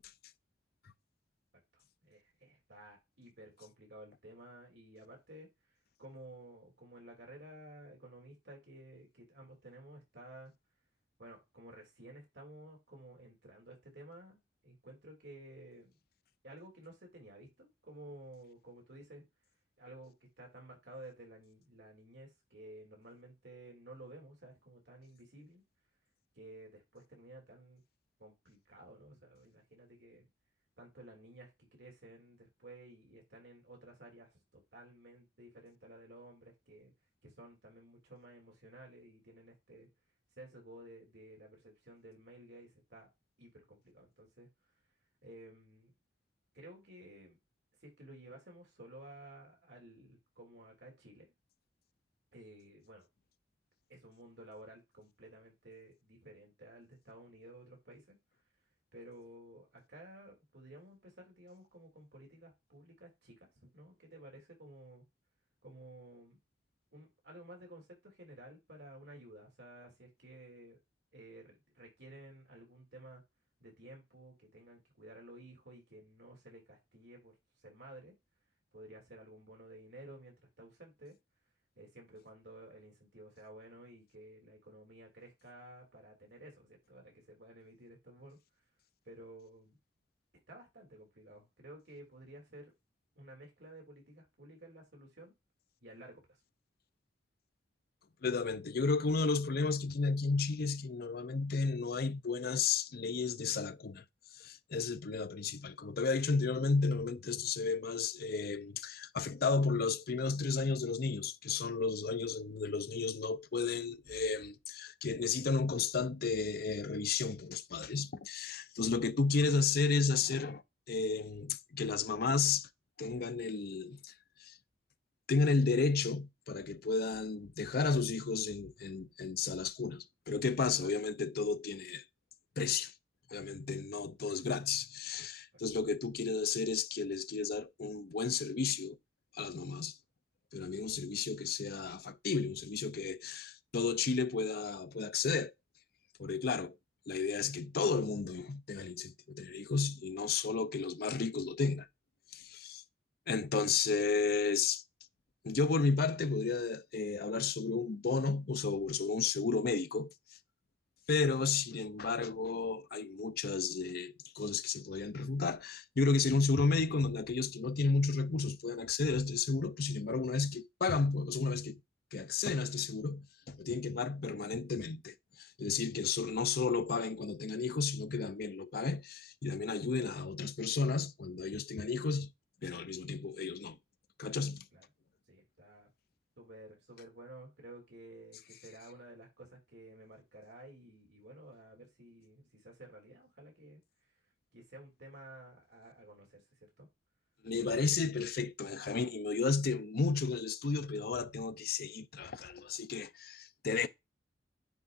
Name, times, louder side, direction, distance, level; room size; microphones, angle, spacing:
voice 1, 1.7-5.5 6.0-10.5 11.2-16.0 16.4-19.3 19.8-25.6 26.3-27.8 28.2-30.2 30.8-36.9 37.2-39.9 40.4-43.1 43.4-44.5 45.2-45.9 46.5-47.4 47.8-51.3 52.3-53.1 53.9-58.2 58.9-65.0 65.6-66.4 66.9-70.8 71.1-73.2 73.6-77.3 77.6-78.1 78.7-81.1 81.7-88.4 89.0-89.8 90.5-92.7 93.1-95.3 95.8-96.4 130.8-131.0 135.5-135.6 176.3-176.5 184.7-184.8 185.3-185.9 186.4-193.8 194.1-194.2 194.5-196.9, right 1 dB, 70° right, 3.3 m, -54 dB
voice 2, 98.2-104.0 104.3-120.6 120.9-122.7 123.0-124.1 124.4-124.6 125.3-132.0 132.6-132.9 133.3-139.0 139.3-140.0 140.5-145.5 146.2-146.8 147.1-151.9 152.3-152.8 153.3-154.8 155.4-160.1 161.1-171.8 172.1-182.3 182.6-183.8 184.2-184.6 197.4-203.9, left 4 dB, 60° left, 0.6 m, -33 dB
9.5 x 4.5 x 2.6 m
head